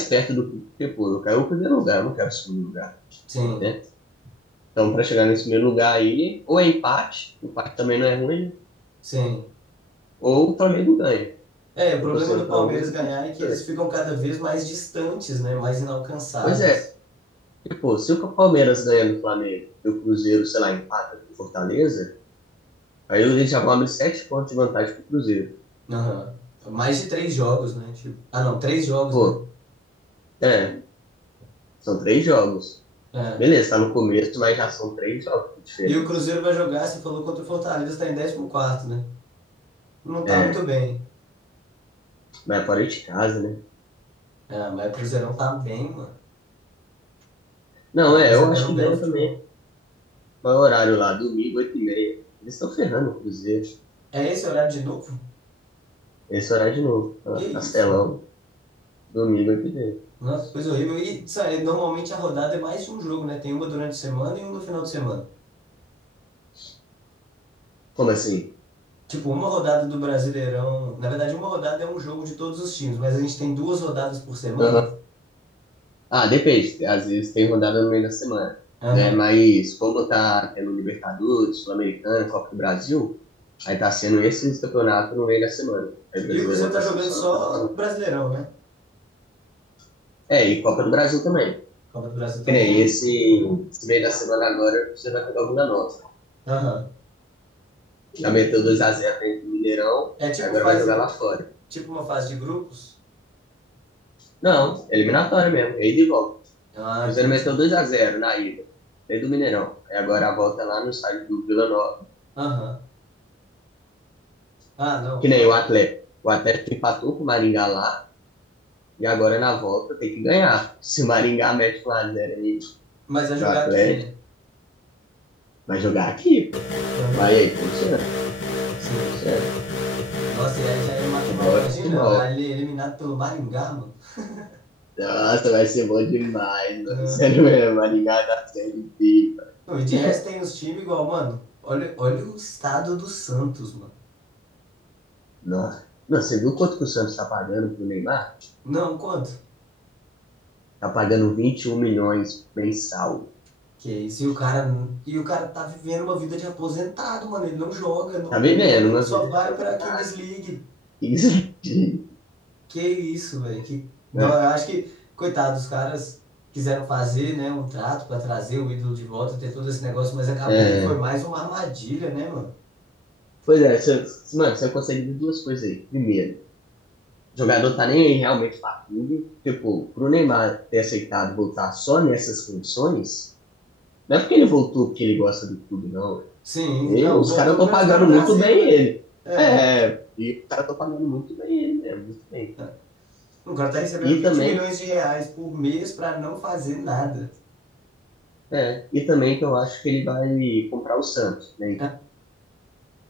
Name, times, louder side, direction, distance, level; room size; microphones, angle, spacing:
voice 1, 0.0-2.9 3.6-3.7 4.8-8.5 10.2-11.3 12.1-12.8 13.4-13.6 16.4-16.8 17.8-22.1 23.1-25.5 29.1-29.3 30.4-30.8 31.8-32.7 33.4-36.0 40.3-40.5 42.5-43.6 47.9-49.3 50.4-52.1 52.4-53.7 56.3-58.2 59.1-59.9 66.6-66.7 68.0-68.5 74.6-74.8 76.1-78.5 78.9-83.1 83.6-87.2 87.5-87.7 90.3-91.5 92.5-96.0 98.1-100.1 100.4-101.4 104.4-106.3 107.0-108.6 109.1-111.9 115.2-115.9 116.2-118.0 119.0-122.7 123.4-124.0 125.7-126.5 127.1-128.0 129.1-129.5 131.3-132.2 135.0-139.3 139.9-140.2 145.4-145.8 146.1-148.3 150.8-153.2 158.3-159.2 159.8-160.1 161.0-162.0 164.1-164.3 170.5-170.9 173.5-176.3 177.4-183.3 184.1-186.2 186.9-188.9 189.4-189.9 190.2-192.5 194.0-194.6 198.5-201.9, left 1 dB, 25° left, 0.8 m, -20 dB
voice 2, 3.3-3.6 9.0-9.4 11.8-16.7 25.9-29.4 33.1-33.4 35.9-39.1 40.0-41.0 44.5-46.1 48.1-49.3 54.1-55.2 57.4-58.0 60.2-65.3 69.1-74.9 78.8-79.2 86.3-88.5 91.9-92.7 96.5-96.9 100.2-101.0 101.7-102.9 106.7-107.5 112.4-112.8 114.8-115.6 123.1-124.1 126.9-127.4 128.8-129.1 130.3-134.6 136.2-136.3 136.9-137.2 139.7-143.9 148.6-149.4 153.8-160.6 162.7-163.8 164.1-166.1 166.5-172.5 186.4-188.7 189.3-189.6 192.6-192.7 193.5-197.3 201.8-201.9, right 1 dB, 30° right, 4.3 m, -25 dB
sound 1, 126.5-131.7, left 3 dB, 85° left, 2.3 m, -27 dB
10.5 x 6.5 x 4.1 m
head